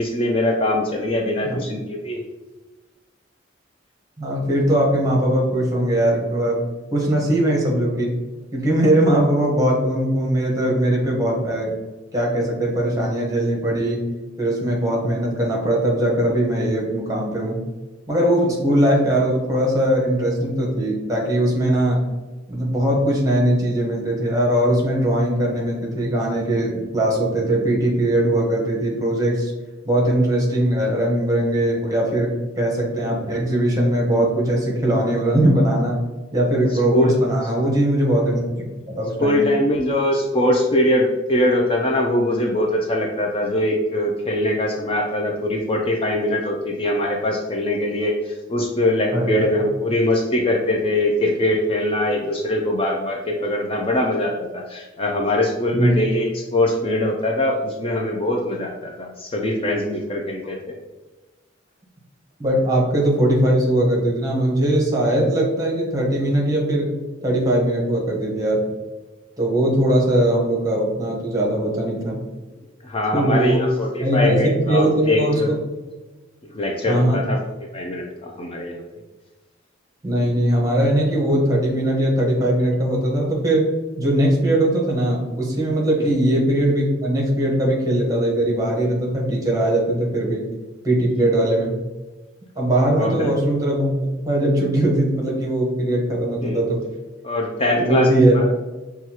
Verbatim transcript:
इसलिए मेरा काम चल गया बिना ट्यूशन के भी। हाँ, फिर तो आपके माँ पापा खुश होंगे यार। मतलब खुश नसीब है सब लोग की, क्योंकि मेरे माँ पापा बहुत उनको मेरे तरफ मेरे पे बहुत अ, क्या कह सकते हैं, परेशानियां झेलनी पड़ी। फिर उसमें बहुत मेहनत करना पड़ा, तब जाकर अभी मैं ये मुकाम पे हूँ। मगर वो स्कूल लाइफ यार वो थोड़ा सा इंटरेस्टिंग तो थी, ताकि उसमें ना मतलब बहुत कुछ नए नई चीज़ें मिलते थे यार। और उसमें ड्राइंग करने मिलते थे, गाने के क्लास होते थे, पीटी पीरियड हुआ करती थी, प्रोजेक्ट्स बहुत इंटरेस्टिंग रंग बिरंगे, या फिर कह सकते हैं आप एग्जीबिशन में बहुत कुछ ऐसे खिलौने उलौने बनाना, या फिर स्कूल रोबोट्स बनाना, वो चीज़ मुझे बहुत इंटरेस्टिंग लगता था उस स्कूल टाइम पे। टाइम में जो स्पोर्ट्स पीरियड पीरियड होता था ना वो मुझे बहुत अच्छा लगता था। जो एक खेलने का समय आता था, पूरी फोर्टी फाइव मिनट होती थी हमारे पास खेलने के लिए। उस पीरियड में हम पूरी मस्ती करते थे, क्रिकेट खेलना, एक दूसरे को भाग भाग के पकड़ना, बड़ा मजा आता था। अ, हमारे स्कूल में हम्म। डेली एक स्पोर्ट्स पीरियड होता था, उसमें हमें बहुत मजा आता था, सभी फ्रेंड्स मिलकर खेलते थे। बट आपके तो फोर्टी फाइव हुआ करते थे ना, मुझे शायद लगता है कि थर्टी मिनट या फिर थर्टी फाइव मिनट हुआ करते थे यार। तो वो थोड़ा सा हम लोग का उतना तो ज़्यादा होता नहीं था। हाँ, तो हमारे यहाँ फोर्टी कहीं फाइव ऐसे मिनट का खेल कूद एक कोर्स। लेक्चर हाँ होता हाँ। था, फोर्टी फाइव मिनट का हमारे यहाँ पे। नहीं नहीं, हमारा है ना कि वो थर्टी मिनट या थर्टी फाइव मिनट का होता था, तो फिर जो नेक्स्ट पीरियड होता था ना, उसी में मतलब कि ये पीरियड भी नेक्स्ट पीरियड का भी खेल लेता था, इधर ही बाहर ही रहता था, टीचर आ जाते थे फिर भी पीटी पीरियड वाले में। अब बाहर में और तो वॉशरूम तरफ जब छुट्टी होती थी, मतलब कि वो पीरियड खत्म होता था, तो और टेंथ वो क्लास भी के है। बाद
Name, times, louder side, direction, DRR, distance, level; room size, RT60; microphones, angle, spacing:
voice 1, 0.0-2.2 36.9-37.1 39.2-60.7 72.8-75.5 76.5-77.4 77.7-78.8 86.0-86.1 93.0-93.4 96.4-96.6 97.2-98.5, left 1 dB, 30° left, 0 dB, 0.4 m, -22 dB
voice 2, 4.2-6.6 6.9-8.1 8.5-11.7 12.1-14.0 14.4-17.6 18.1-22.0 22.5-29.5 29.8-36.0 36.3-38.5 39.0-39.5 49.1-49.5 55.7-55.9 62.4-67.0 67.2-68.6 69.4-72.2 73.1-73.6 74.0-75.6 76.9-77.2 80.0-83.7 84.0-90.4 90.8-91.7 92.6-94.0 94.2-96.8 97.7-98.5, right 1 dB, 20° right, -2 dB, 1.0 m, -20 dB
6.1 x 2.3 x 2.8 m, 1.2 s
head